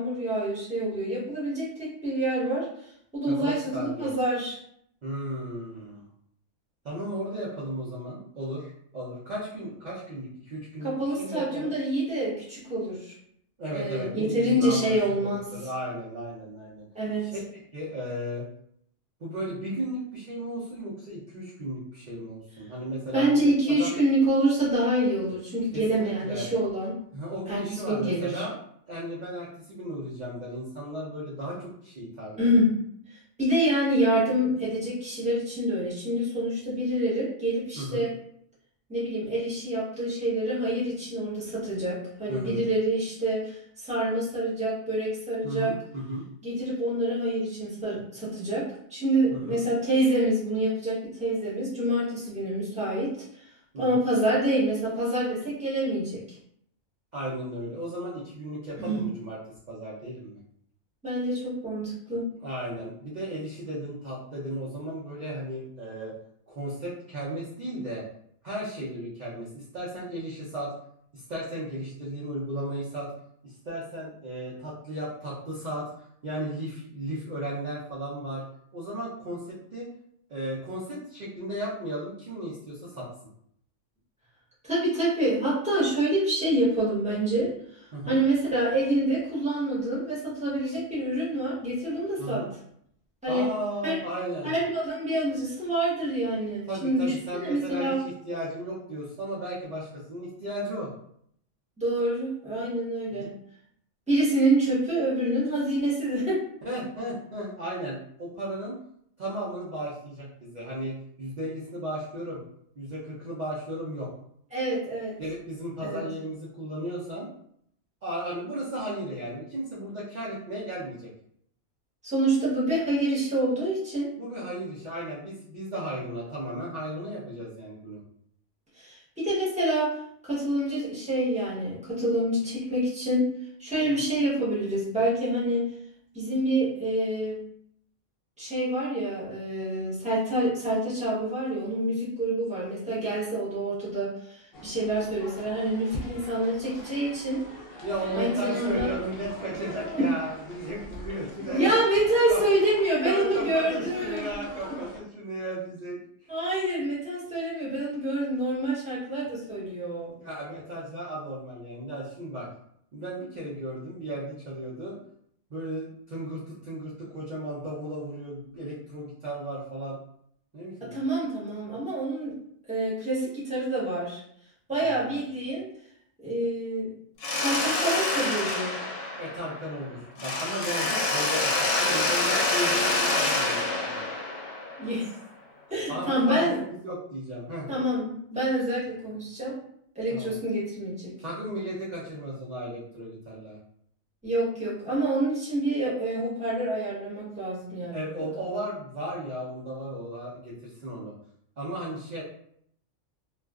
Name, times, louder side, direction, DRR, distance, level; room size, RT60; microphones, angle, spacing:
voice 1, 0.0-4.6 10.8-13.1 13.7-15.5 16.9-17.3 23.1-27.0 27.5-28.4 32.4-32.7 33.4-38.1 38.9-45.8 46.4-53.1 53.8-56.2 58.8-59.0 61.0-62.3 84.6-92.4 93.2-93.5 93.8-94.0 94.4-98.0 101.8-103.3 104.1-106.4 114.5-115.2 115.8-116.0 122.0-124.1 128.8-129.9 130.2-133.3 133.6-135.7 136.1-137.4 138.4-147.4 148.1-148.9 150.0-150.1 151.5-154.5 156.3-160.1 170.9-172.3 172.7-174.2 174.7-175.7 176.2-176.9 177.4-178.8 184.8-185.2 185.7-186.6 187.7-189.6 189.9-191.1 194.2-198.0, right 1 dB, 5° right, -8 dB, 0.8 m, -27 dB
voice 2, 3.3-4.1 5.0-6.1 6.8-11.7 13.6-16.9 17.2-18.4 19.2-23.3 23.7-24.0 25.7-26.5 27.1-28.5 28.9-32.6 37.8-38.0 42.3-42.6 45.4-46.2 49.3-49.6 53.7-54.0 57.1-60.4 62.4-66.1 66.5-68.0 68.4-70.7 71.1-73.1 73.4-75.9 76.2-78.4 78.7-79.9 80.3-83.1 87.9-88.2 92.2-92.5 93.3-94.5 96.7-100.9 103.2-103.3 106.6-108.7 109.2-112.4 112.8-114.1 115.2-117.3 118.0-121.1 124.2-128.0 133.8-133.9 147.8-151.7 152.3-152.4 153.0-156.3 160.2-162.5 162.9-164.9 165.5-170.0 170.5-171.0 174.8-175.1 179.2-184.0 185.9-187.7 190.1-190.3 191.2-193.6 197.9-201.1 201.6-202.2, right 1 dB, 50° right, -7 dB, 0.6 m, -35 dB
sound 1, 144.5-155.0, left 1 dB, 60° left, 0.7 m, -42 dB
Mechanisms, 177.2-179.8 180.2-185.0, left 2 dB, 90° left, 1.0 m, -27 dB
2.4 x 2.3 x 2.3 m, 0.69 s
omnidirectional pair, 1.3 m